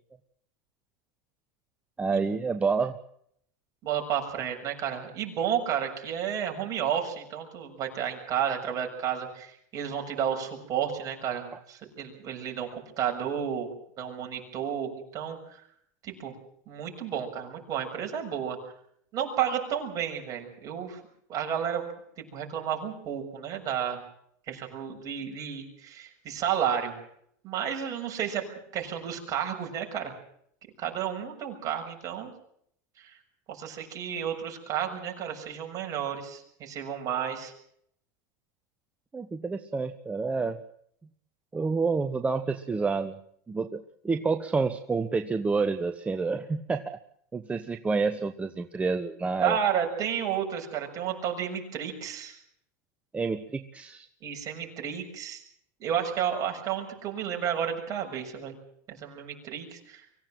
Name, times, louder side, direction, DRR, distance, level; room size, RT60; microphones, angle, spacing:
voice 1, 2.0-3.0 39.1-40.6 41.5-43.2 43.5-47.0 47.3-49.6 53.1-54.1, right 4 dB, 15° right, 8 dB, 1.1 m, -28 dB
voice 2, 3.8-13.7 14.0-15.6 16.0-16.3 16.7-18.6 19.1-21.0 21.3-21.8 22.2-24.0 24.5-26.9 27.4-28.5 28.7-30.1 30.8-32.3 33.0-33.1 33.5-37.5 49.4-52.4 54.2-55.4 55.8-58.6 58.9-60.0, right 8 dB, 40° right, 3 dB, 6.9 m, -32 dB
24.5 x 16.5 x 7.7 m, 0.68 s
supercardioid pair, 120°, 9 cm